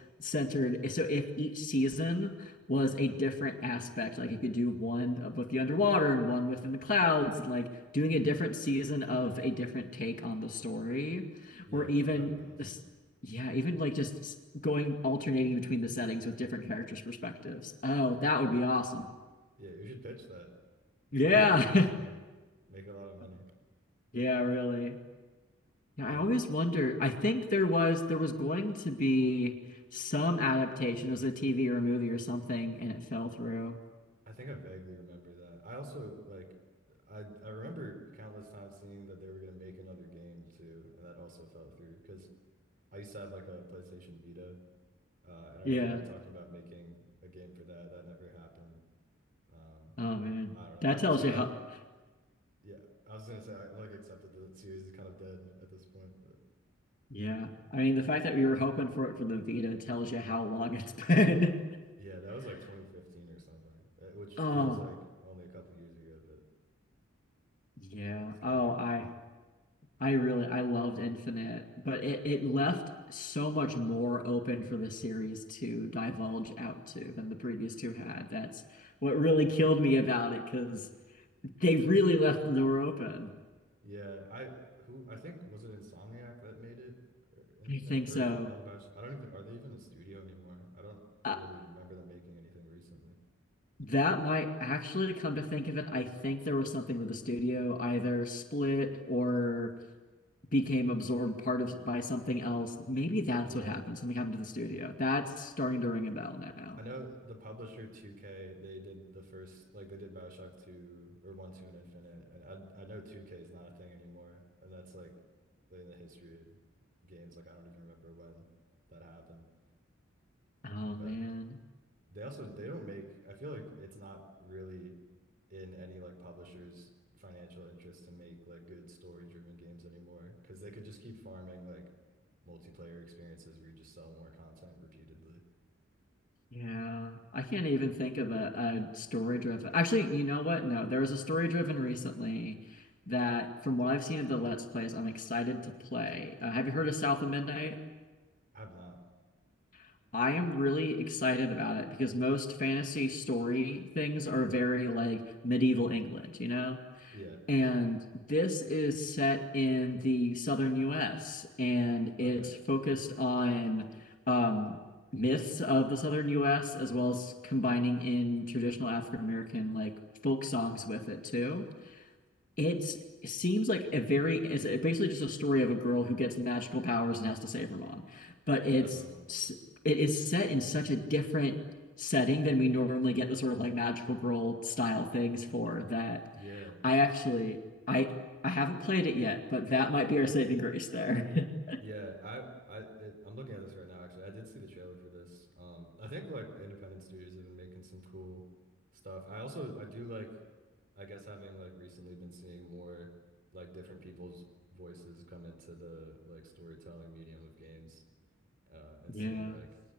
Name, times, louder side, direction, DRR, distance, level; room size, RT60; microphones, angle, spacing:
voice 1, 0.2-7.7 7.9-12.3 12.6-12.7 13.2-14.3 14.6-19.1 21.1-21.9 24.1-25.0 26.0-29.5 29.9-33.8 45.6-46.0 50.0-50.5 50.8-51.5 57.1-61.5 64.4-64.8 67.8-69.1 70.0-72.8 73.1-78.5 79.0-80.8 81.6-83.3 87.7-88.5 91.2-91.4 93.8-99.7 100.5-106.8 120.6-121.6 136.5-142.5 143.1-147.8 150.1-157.1 157.5-158.0 158.3-162.4 162.7-163.8 164.3-164.7 165.1-169.9 170.2-171.6 172.6-178.9 179.3-179.5 179.8-181.6 182.0-186.2 186.8-187.6 187.9-188.1 188.4-191.8 209.1-209.6, left 2 dB, 45° left, 5 dB, 2.3 m, -31 dB
voice 2, 11.6-12.8 19.6-20.5 21.1-22.2 22.7-23.4 26.0-26.4 34.3-36.5 36.9-42.3 42.9-44.6 45.2-48.8 49.5-49.9 50.5-51.5 52.6-56.4 62.0-66.4 68.4-68.7 83.8-87.0 87.3-91.0 91.3-93.2 103.4-103.9 106.8-115.1 115.7-116.5 117.0-118.4 118.9-119.5 121.0-121.2 122.1-125.0 125.5-131.8 132.4-135.4 148.5-149.0 157.1-157.4 162.2-162.5 178.8-179.3 186.3-186.8 191.8-198.4 199.0-200.4 201.0-203.1 203.5-208.0 208.7-209.7, right 1 dB, 45° right, 7 dB, 4.6 m, -48 dB
30.0 x 24.0 x 8.2 m, 1.3 s
head